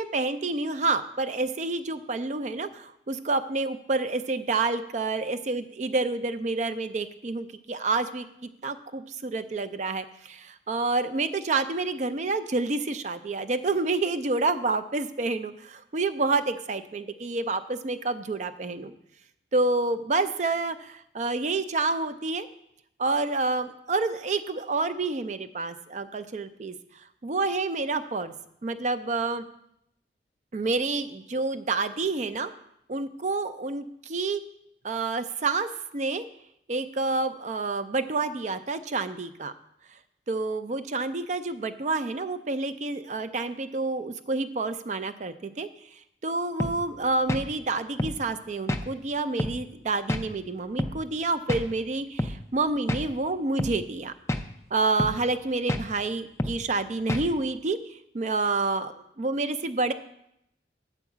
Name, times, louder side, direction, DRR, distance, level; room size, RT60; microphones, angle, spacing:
voice 1, 0.0-8.3 8.6-18.9 19.5-22.5 23.0-26.7 27.2-28.3 28.6-29.4 30.5-32.5 32.9-34.4 34.8-36.3 36.7-39.5 40.3-45.7 46.2-54.1 54.7-59.9, right 3 dB, 40° right, 12 dB, 0.4 m, -28 dB
sound 1, 46.6-46.8 47.3-47.5 48.0-48.2 48.7-48.9 49.4-49.6 50.1-50.3 50.8-51.0 51.5-51.7 52.2-52.4 52.9-53.1 53.6-53.8 54.3-54.5 55.0-55.2 55.7-55.9 56.4-56.6 57.1-57.3, left 1 dB, 15° left, 0.4 m, -28 dB
7.9 x 4.8 x 7.2 m, 0.78 s
head